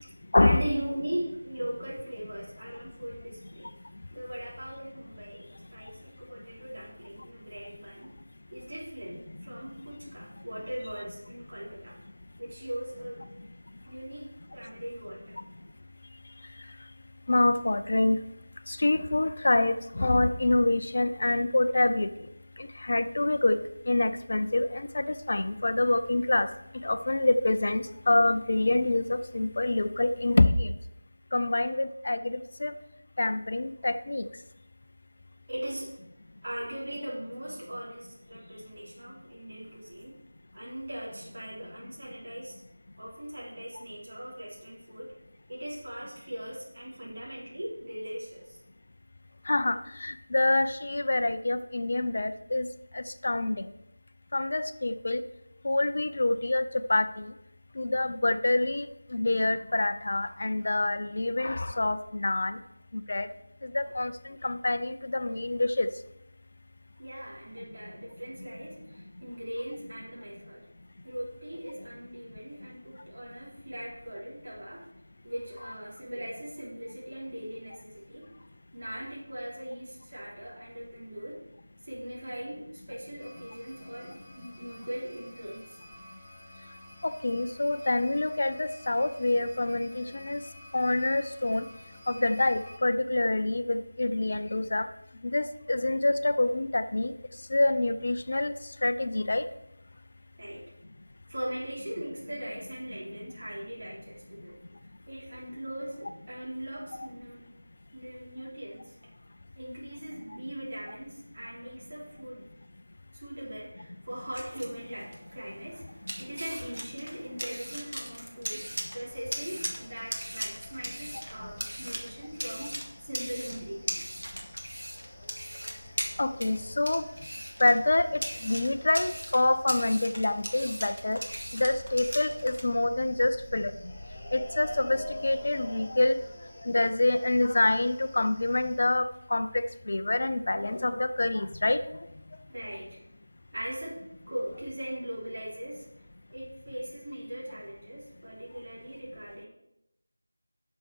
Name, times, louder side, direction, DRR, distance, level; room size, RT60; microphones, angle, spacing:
voice 1, 0.4-3.7 4.1-8.2 8.5-12.0 12.4-13.3 13.9-15.4 35.5-35.9 36.4-40.2 40.5-42.6 43.0-45.2 45.5-48.6 67.0-70.6 71.0-74.9 75.2-78.3 78.7-81.5 81.8-85.7 100.4-100.6 101.3-104.6 105.1-107.6 107.9-108.9 109.6-112.5 113.1-115.8 116.2-118.6 118.9-124.2 142.5-143.0 143.5-145.9 146.3-149.5, equal, 45° right, -5 dB, 3.5 m, -39 dB
voice 2, 17.3-18.2 18.7-22.1 22.8-23.6 23.9-26.5 26.8-30.7 31.3-32.7 33.2-34.2 49.5-52.7 52.9-53.6 54.3-55.2 55.6-56.6 56.9-57.3 57.8-58.9 59.1-62.6 63.1-63.3 63.6-64.1 64.4-65.9 87.0-90.4 90.7-91.6 92.1-94.9 95.2-97.1 97.5-98.5 98.8-99.4 126.2-127.0 127.6-131.2 131.5-133.7 134.3-136.2 136.7-141.8, left 2 dB, 45° left, 11 dB, 0.5 m, -26 dB
sound 1, 83.2-92.8, left 1 dB, 15° right, 1.6 m, -51 dB
sound 2, 114.1-132.7, equal, 80° right, 2.1 m, -39 dB
sound 3, 119.1-138.8, left 1 dB, 15° left, 3.3 m, -48 dB
11.0 x 6.4 x 4.7 m, 0.82 s
figure-of-eight pair, 170°, 0 cm